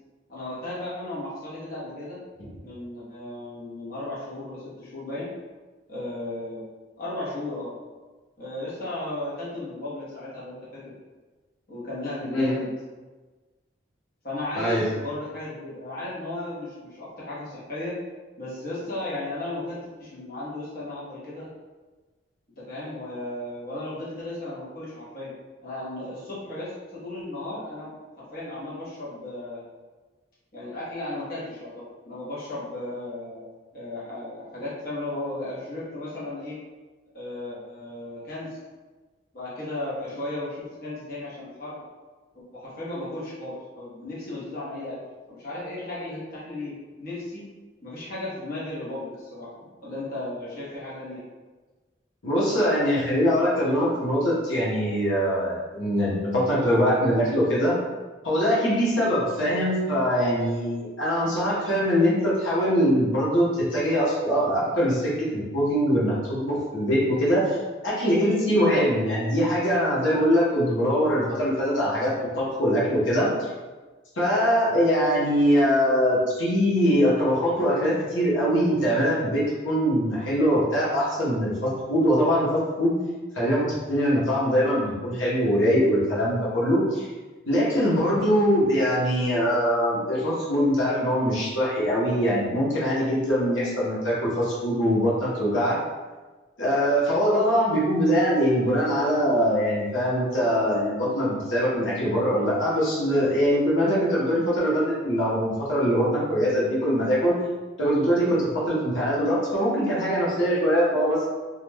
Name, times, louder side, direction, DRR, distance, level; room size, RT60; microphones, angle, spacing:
voice 1, 0.3-2.2 2.6-5.3 5.9-6.6 7.0-7.7 8.4-10.8 11.7-12.7 14.2-17.9 18.4-21.5 22.6-25.3 25.6-29.6 30.5-33.4 33.7-36.6 37.1-38.6 39.3-41.8 42.3-45.0 45.3-46.7 47.0-47.4 47.8-51.2, left 2 dB, 50° left, -8 dB, 0.8 m, -35 dB
voice 2, 12.2-12.5 14.5-14.9 52.2-57.7 58.2-67.6 67.8-73.5 74.2-83.0 83.3-87.1 87.5-95.8 96.6-107.3 107.8-111.3, equal, 90° left, -7 dB, 0.8 m, -23 dB
2.3 x 2.2 x 3.2 m, 1.3 s
head